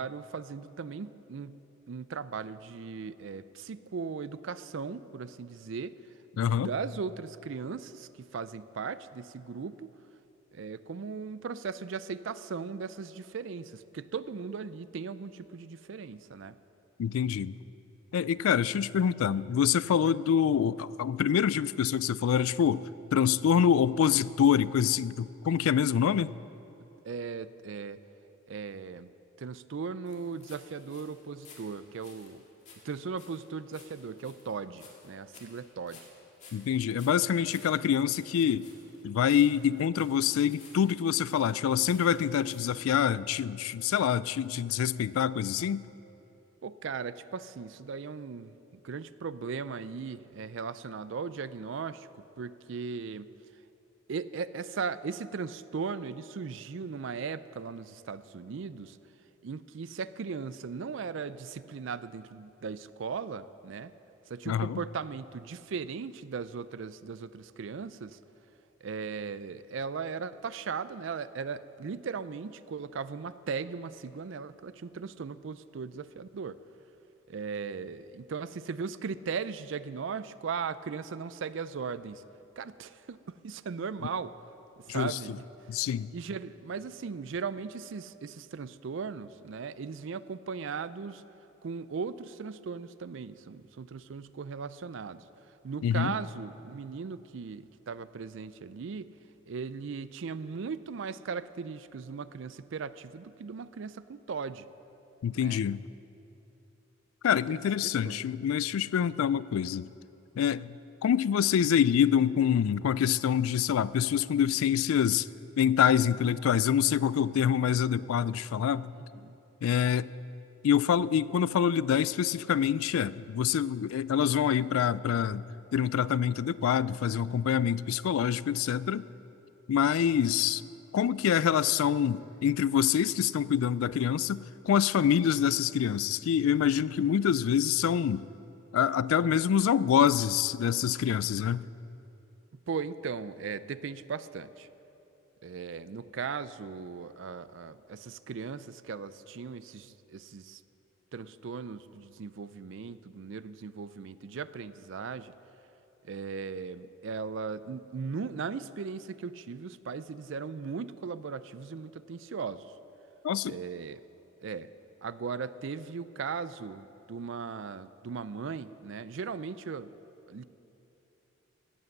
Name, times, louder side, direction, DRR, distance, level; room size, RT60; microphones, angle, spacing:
voice 1, 0.0-6.0 6.3-9.9 10.5-16.6 27.0-28.0 28.5-29.1 29.4-32.5 32.8-36.1 46.6-53.3 54.1-59.0 59.4-63.9 64.3-68.2 68.8-76.6 77.3-82.2 82.6-84.4 84.9-85.4 86.1-91.2 91.6-95.2 95.6-99.1 99.5-104.7 105.4-105.6 107.5-108.2 119.0-119.4 142.7-144.7 145.4-150.6 151.1-155.3 156.0-162.7 163.5-164.0 164.4-164.7 165.0-169.9 170.3-170.4, right 5 dB, 65° right, 15 dB, 0.4 m, -38 dB
voice 2, 6.4-6.7 17.0-17.5 18.1-26.3 36.5-38.7 39.0-45.9 64.5-64.8 84.9-85.2 85.7-86.1 95.8-96.1 105.2-105.8 107.2-109.9 110.4-115.3 115.6-118.9 119.6-120.1 120.6-125.4 125.7-129.1 129.7-130.6 130.9-138.3 138.7-141.7 163.2-163.5, left 8 dB, 85° left, 18 dB, 0.3 m, -26 dB
Footsteps in forest close, 30.1-43.0, left 4 dB, 35° left, 1.9 m, -56 dB
16.5 x 8.4 x 6.6 m, 3.0 s
head